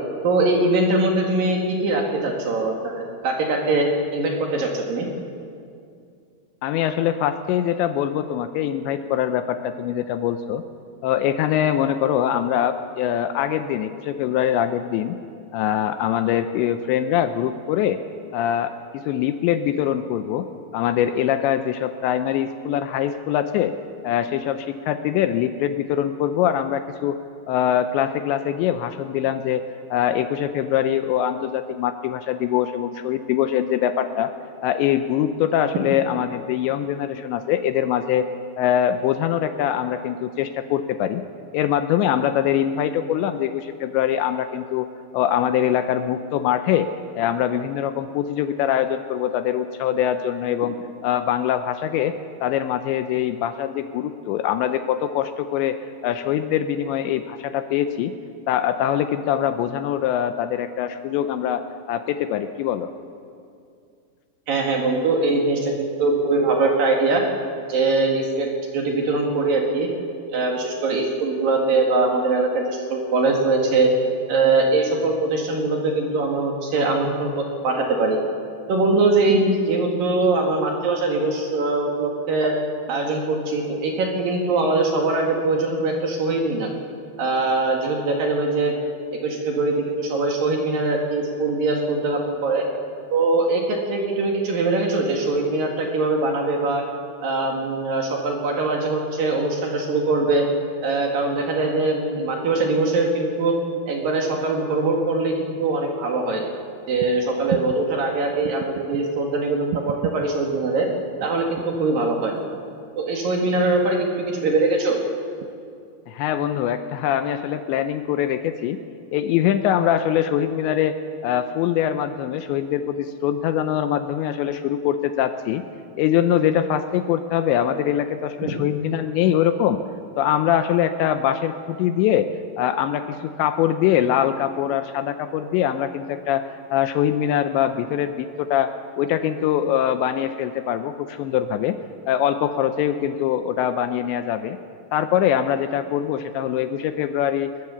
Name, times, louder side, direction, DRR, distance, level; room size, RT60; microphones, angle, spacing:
voice 1, 0.2-5.1 64.5-67.3 67.7-68.5 68.7-69.9 70.3-73.9 74.3-78.2 78.7-82.5 82.9-86.7 87.2-88.7 89.1-92.6 93.1-96.8 97.2-100.5 100.8-103.5 103.9-106.4 106.9-110.9 111.2-112.3 113.0-115.0 128.4-128.5, right 3 dB, 55° right, 1 dB, 3.1 m, -22 dB
voice 2, 6.6-10.6 11.0-15.2 15.5-18.0 18.3-20.5 20.7-23.7 24.0-27.2 27.5-29.7 29.9-34.3 34.6-38.3 38.6-41.2 41.5-44.9 45.1-46.9 47.2-50.8 51.0-58.1 58.5-62.9 116.1-118.8 119.1-121.0 121.2-125.6 126.0-129.8 130.2-132.3 132.6-141.8 142.1-144.6 144.9-147.5, left 10 dB, 80° left, 9 dB, 2.8 m, -23 dB
sound 1, 107.0-107.1 107.5-107.8 108.4-109.0 109.7-110.3 111.2-111.8 112.2-112.8 113.8-114.5 115.4-115.5, right 10 dB, 80° right, 2.5 m, -32 dB
22.0 x 19.5 x 7.0 m, 2.4 s
omnidirectional pair, 5.5 m